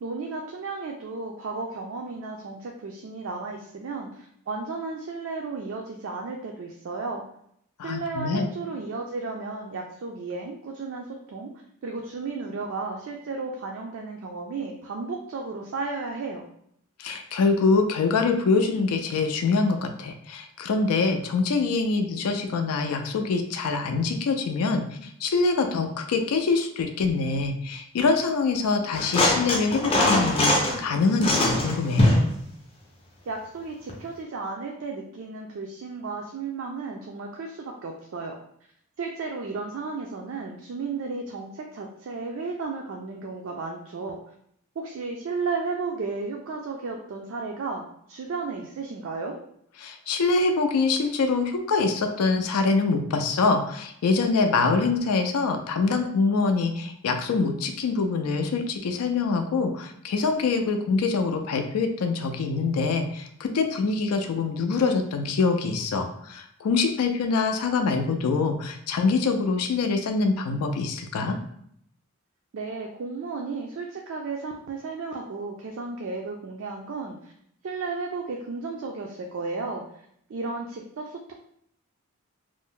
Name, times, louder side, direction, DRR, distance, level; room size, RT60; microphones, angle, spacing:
voice 1, 0.0-7.2 7.8-11.5 11.8-16.4 33.3-38.4 39.0-44.2 44.8-49.4 72.5-77.3 77.6-79.8 80.3-81.3, right 4 dB, 60° right, 0 dB, 0.3 m, -34 dB
voice 2, 7.8-8.5 17.0-32.1 49.8-71.4, left 4 dB, 85° left, 6 dB, 0.4 m, -24 dB
sound 1, 28.9-30.8 31.2-32.3 33.9-34.0, left 1 dB, 25° left, 0.4 m, -22 dB
2.5 x 2.0 x 3.6 m, 0.69 s
head